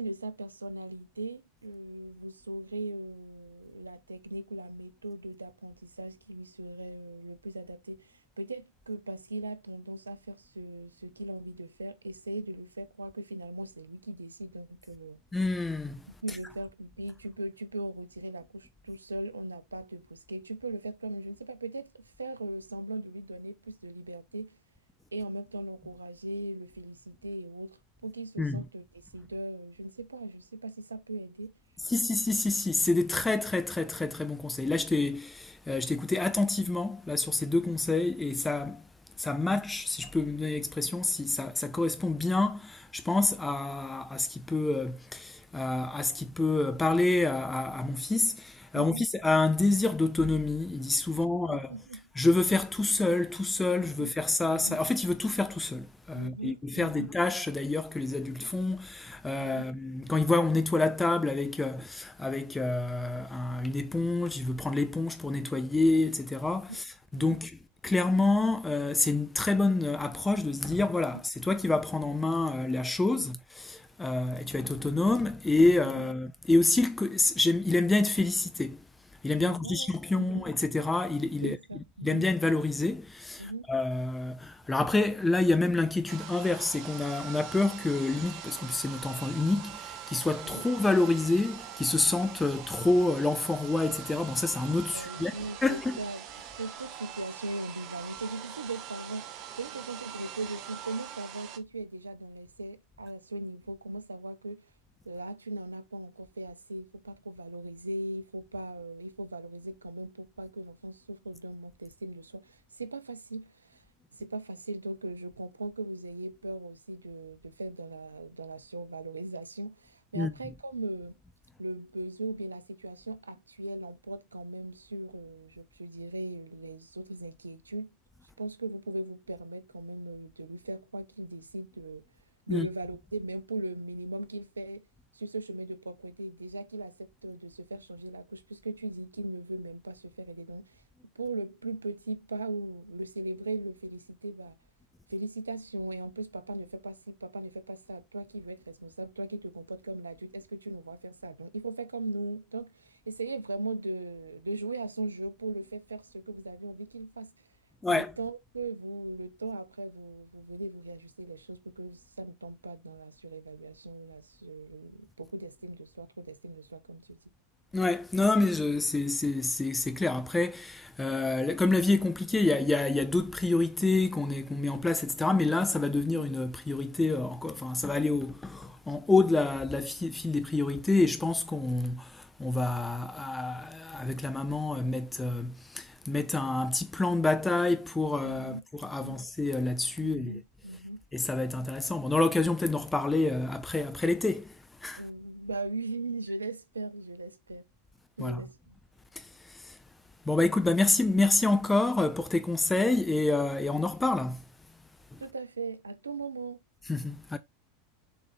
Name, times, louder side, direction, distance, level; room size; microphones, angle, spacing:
voice 1, 0.0-15.2 16.2-24.6 25.1-28.8 29.1-31.5 48.7-49.0 51.1-51.2 51.5-52.0 53.8-54.1 54.4-54.8 56.1-57.1 59.3-59.7 66.5-66.8 67.2-67.4 71.1-71.2 73.2-73.3 75.8-76.1 79.4-80.5 81.4-82.3 83.4-83.7 90.4-90.6 94.7-96.2 96.6-104.7 105.1-113.8 114.1-121.2 121.6-127.9 128.4-132.0 132.5-134.8 135.1-140.8 141.2-144.5 145.1-157.3 157.9-167.2 176.1-176.3 188.2-189.2 190.0-191.0 195.0-197.7 198.2-198.8 205.2-206.6, right 2 dB, 90° right, 0.7 m, -38 dB
voice 2, 15.3-16.0 28.4-28.6 31.8-38.9 39.2-51.7 52.2-67.5 67.8-78.9 79.2-95.3 95.6-96.0 120.2-120.3 132.5-132.7 157.8-158.1 167.7-190.3 191.1-195.0 198.2-198.4 199.1-199.8 200.2-204.4 205.1-205.2 206.9-207.4, left 2 dB, 10° left, 0.8 m, -28 dB
sound 1, 86.1-101.6, right 9 dB, 50° right, 1.1 m, -43 dB
7.1 x 4.0 x 3.3 m
hypercardioid pair, 90°, 0 cm